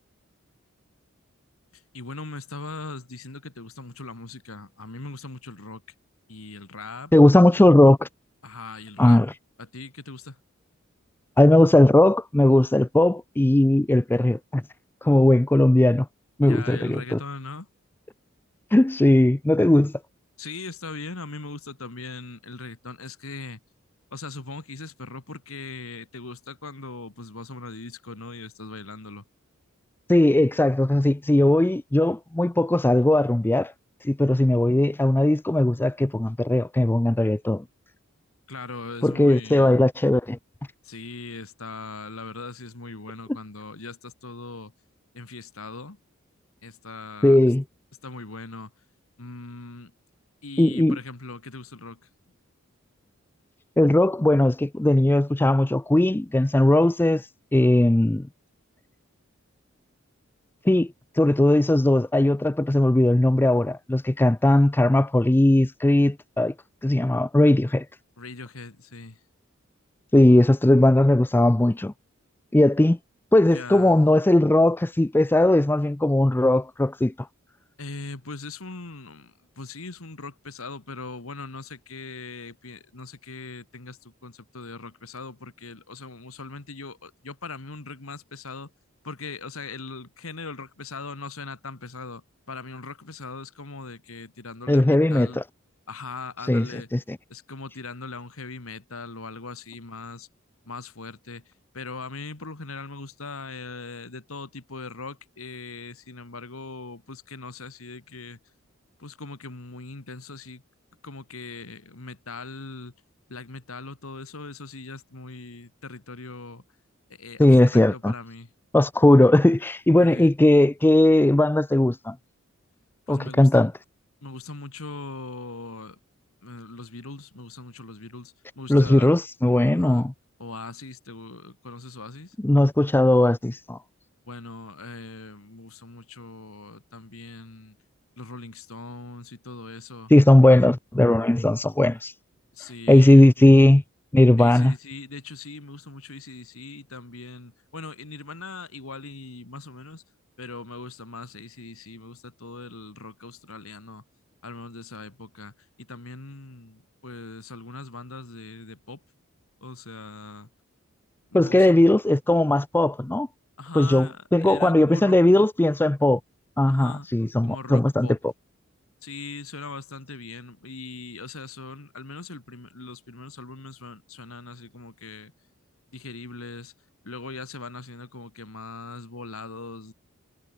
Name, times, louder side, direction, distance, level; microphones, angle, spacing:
voice 1, 1.7-5.8 6.3-7.1 8.4-9.2 9.6-10.4 16.5-17.7 20.4-23.6 24.1-29.2 38.5-39.8 40.8-44.7 45.1-46.0 46.6-47.4 48.0-48.7 49.2-49.9 50.4-52.1 68.2-69.2 73.5-74.2 77.8-88.7 89.0-95.4 95.9-96.9 97.3-100.3 100.6-108.4 109.0-110.6 111.0-112.9 113.3-116.6 117.1-118.5 120.0-120.3 123.1-123.7 124.2-126.0 126.4-129.1 129.7-130.1 130.4-132.4 134.3-137.8 138.2-140.1 142.5-143.2 144.4-150.0 150.4-154.0 154.4-159.0 159.6-160.5 161.3-161.9 163.6-165.5 166.7-167.1 167.4-168.2 169.0-175.3 175.9-176.7 177.0-179.9, left 3 dB, 85° left, 2.0 m, -40 dB
voice 2, 7.1-8.1 9.0-9.3 11.4-14.6 15.0-16.1 16.4-17.2 18.7-19.9 30.1-33.7 34.0-37.6 39.0-40.4 47.2-47.6 50.6-51.0 53.8-57.2 57.5-58.3 60.7-66.5 66.8-67.9 70.1-71.9 72.5-73.0 73.3-77.1 94.7-95.4 96.5-96.7 96.9-97.0 117.4-118.1 118.7-122.2 123.1-123.7 128.7-130.1 132.4-133.8 140.1-142.1 142.9-143.8 144.1-144.7 161.3-163.3 163.7-166.2 166.6-168.1, left 1 dB, 10° left, 0.4 m, -18 dB
head